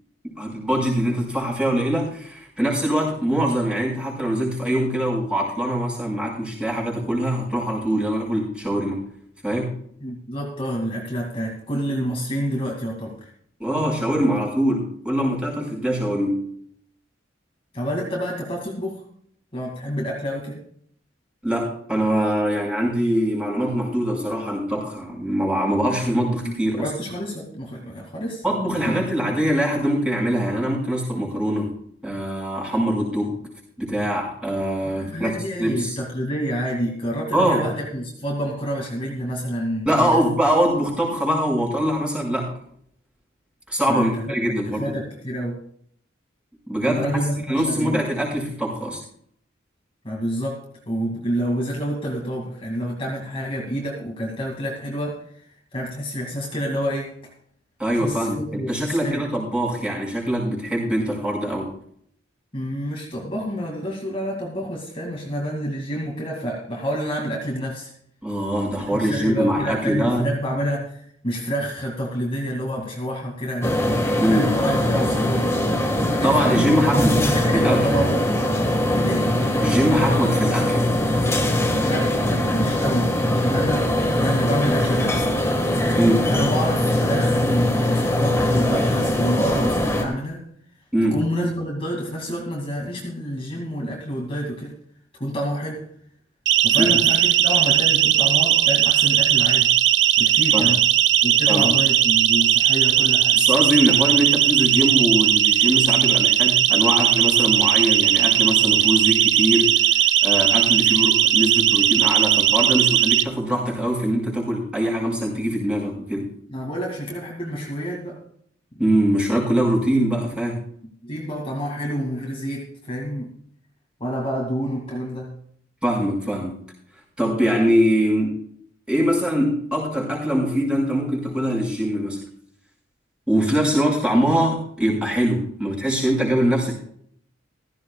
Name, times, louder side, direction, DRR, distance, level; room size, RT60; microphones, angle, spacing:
voice 1, 0.2-9.1 9.4-9.7 13.6-16.5 21.4-26.9 28.4-31.8 32.0-33.4 33.8-36.0 37.3-37.7 39.9-42.5 43.7-45.0 46.7-47.1 47.5-49.0 57.8-61.8 68.2-70.3 74.2-74.5 76.2-77.9 79.6-80.8 86.0-86.3 90.9-91.2 96.8-97.0 100.5-100.7 101.5-101.7 103.3-109.8 110.2-116.3 118.8-120.6 125.8-126.6 127.2-128.4 128.9-132.3 133.3-136.7, equal, 5° right, -3 dB, 5.3 m, -23 dB
voice 2, 10.0-13.2 17.7-19.0 19.5-20.6 26.4-28.4 28.8-29.0 34.8-40.2 43.9-44.4 44.7-45.6 46.8-48.0 50.0-55.2 55.7-57.1 58.0-59.2 62.5-67.9 68.9-73.8 74.3-75.5 76.2-76.7 77.3-78.3 78.9-79.3 81.8-83.9 84.2-85.3 86.3-90.4 91.1-94.8 95.1-95.9 96.6-99.7 100.2-100.9 101.2-103.4 116.5-118.2 121.0-123.3 124.0-125.3, equal, 30° left, -2 dB, 2.3 m, -28 dB
sound 1, 73.6-90.0, left 1 dB, 15° left, 1.7 m, -21 dB
Siren, 96.5-113.2, right 11 dB, 65° right, 0.6 m, -18 dB
16.0 x 15.0 x 2.4 m, 0.63 s
head